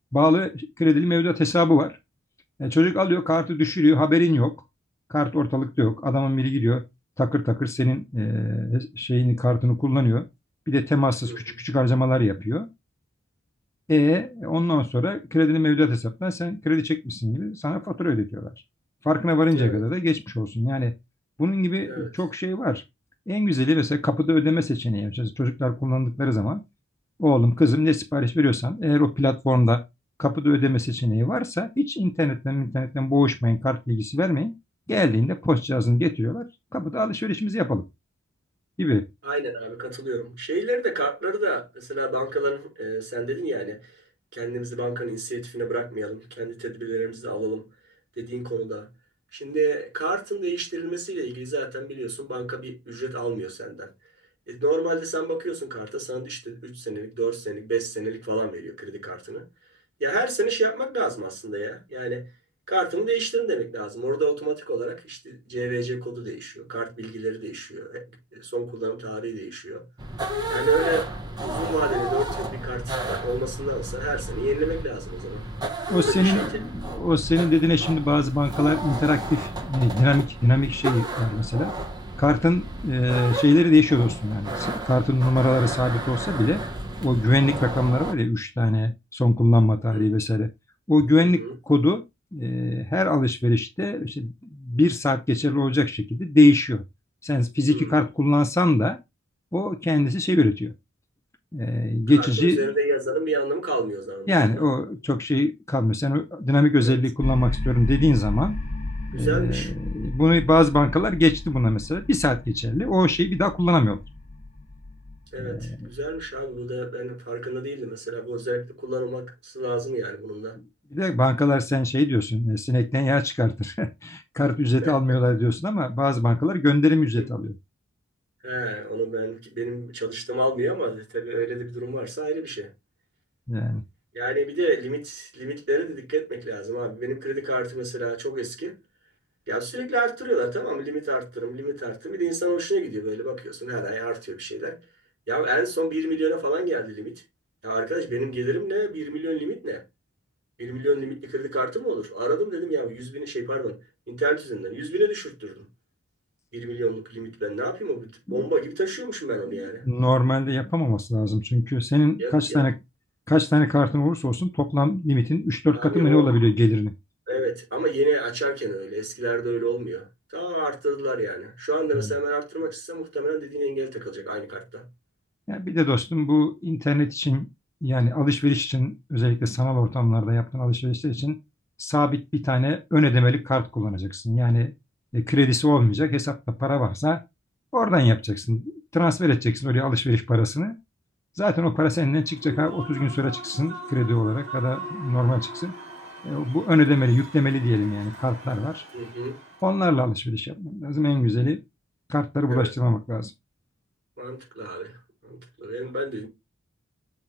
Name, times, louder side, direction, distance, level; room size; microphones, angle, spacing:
voice 1, 0.1-1.9 2.6-4.5 5.1-6.8 7.2-10.2 10.7-12.7 13.9-18.5 19.0-20.9 21.4-22.8 23.3-26.6 27.2-29.8 30.2-34.5 34.9-36.5 36.7-37.8 38.8-39.1 75.9-81.7 82.2-86.6 87.0-90.5 90.9-92.0 92.3-94.3 94.6-96.8 97.2-99.0 99.5-100.7 101.5-102.7 104.3-108.6 109.1-114.0 115.4-115.9 120.9-127.5 133.5-133.8 158.3-158.4 159.5-162.7 163.3-166.9 172.0-172.1 175.5-177.5 177.8-181.4 181.8-184.7 185.1-187.2 187.7-190.7 191.4-195.7 196.2-198.8 199.6-201.6 202.1-203.3, left 1 dB, 15° left, 0.6 m, -22 dB
voice 2, 39.2-43.8 44.3-47.7 48.2-48.9 49.3-53.9 54.5-59.5 60.0-62.3 62.7-68.0 68.3-69.8 70.5-71.1 71.4-75.5 76.1-76.4 89.9-90.0 91.2-91.5 97.7-97.9 102.1-104.6 106.8-107.0 109.1-109.7 115.3-120.6 124.8-124.9 127.2-127.3 128.4-132.7 134.1-138.7 139.5-144.8 145.3-147.2 147.6-149.8 150.6-153.8 154.1-155.6 156.5-159.9 162.2-162.7 165.7-166.3 167.3-170.1 170.3-174.8 198.9-199.4 202.5-202.7 204.2-205.0 205.2-206.3, right 2 dB, 50° right, 4.1 m, -28 dB
sound 1, 70.0-88.1, right 1 dB, 20° right, 0.9 m, -32 dB
sound 2, 107.2-116.6, left 2 dB, 35° left, 1.3 m, -33 dB
Human voice / Cheering / Applause, 192.2-199.8, right 1 dB, 75° right, 5.0 m, -39 dB
7.7 x 4.4 x 3.6 m
head